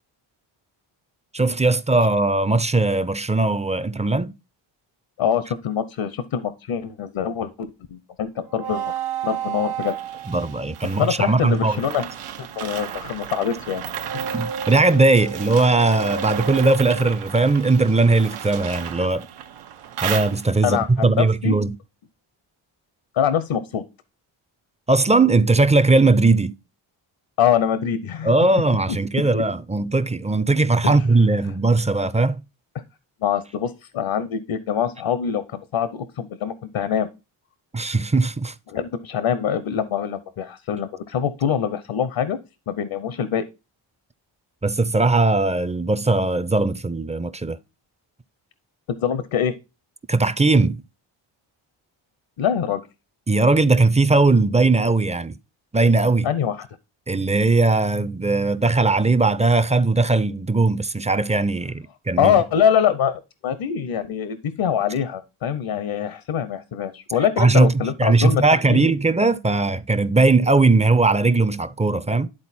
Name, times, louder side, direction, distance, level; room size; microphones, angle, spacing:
voice 1, 1.3-4.4 10.3-11.8 14.3-19.3 20.0-21.7 24.9-26.6 28.2-32.4 37.7-38.5 44.6-47.6 50.1-50.8 53.3-55.4 55.7-56.3 57.1-62.4 67.4-67.7 68.0-72.3, right 3 dB, 15° right, 0.5 m, -19 dB
voice 2, 5.2-8.9 9.2-10.0 10.8-12.1 12.4-13.8 14.1-14.5 20.6-21.6 23.1-23.8 27.4-28.3 29.3-29.4 30.8-31.0 33.2-37.1 38.7-42.4 42.7-43.5 48.9-49.5 52.4-52.8 56.2-56.7 62.2-68.9, left 8 dB, 70° left, 0.9 m, -24 dB
sound 1, 8.5-10.7 13.9-17.1, right 7 dB, 50° right, 0.7 m, -31 dB
sound 2, 9.8-20.8, right 9 dB, 85° right, 0.9 m, -35 dB
11.5 x 4.0 x 4.2 m
cardioid pair, 70°, 50 cm